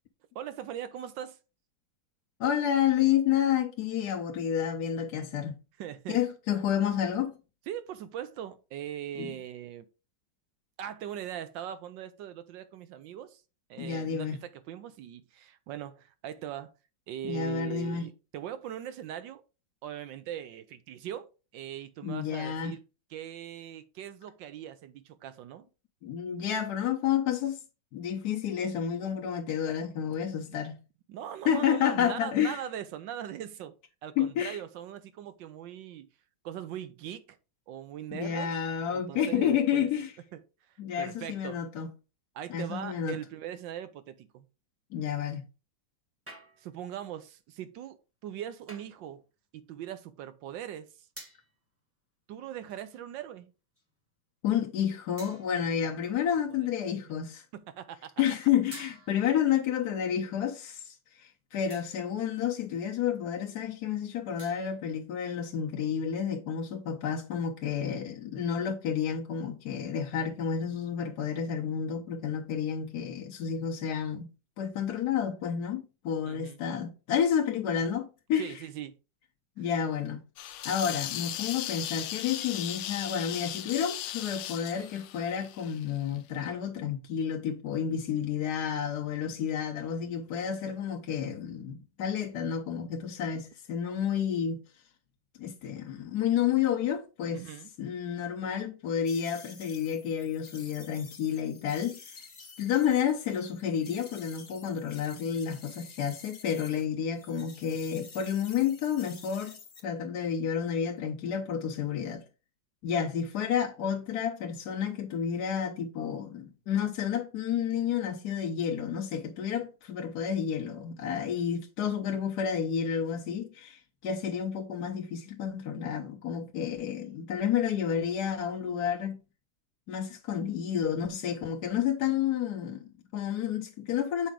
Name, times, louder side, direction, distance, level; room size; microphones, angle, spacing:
voice 1, 0.3-1.4 5.8-6.2 7.7-9.9 10.8-13.4 13.7-16.7 17.1-19.4 19.8-22.8 23.1-25.6 30.5-30.6 31.1-33.7 34.0-36.1 36.4-37.4 37.7-38.5 38.9-39.9 40.3-40.4 41.0-41.6 42.3-44.5 46.6-49.2 49.5-50.9 52.3-53.5 56.6-56.7 57.1-57.2 57.5-58.1 76.3-76.6 78.4-79.0 97.3-97.7, right 10 dB, 75° right, 1.2 m, -40 dB
voice 2, 2.4-5.5 6.1-7.3 9.2-9.3 13.8-14.4 17.2-18.1 22.0-22.7 26.0-27.6 27.9-30.8 31.4-32.6 34.2-34.6 38.1-40.1 40.8-41.9 42.5-43.2 44.9-45.4 54.4-57.4 58.2-74.3 74.6-78.5 79.6-80.2 80.6-94.6 95.4-97.4 97.8-102.0 102.6-109.6 109.8-112.2 112.8-129.2 129.9-134.3, left 8 dB, 60° left, 1.2 m, -30 dB
sound 1, 46.3-46.9 48.7-49.1 51.2-51.6 52.7-53.1 53.8-53.9 55.2-55.8 58.7-59.5 61.7-62.2 64.4-64.9, right 1 dB, 10° right, 1.0 m, -50 dB
sound 2, 80.4-86.2, left 13 dB, 80° left, 1.4 m, -37 dB
sound 3, 99.0-106.8 107.1-109.8, left 5 dB, 40° left, 0.7 m, -50 dB
7.2 x 4.4 x 3.6 m
omnidirectional pair, 2.2 m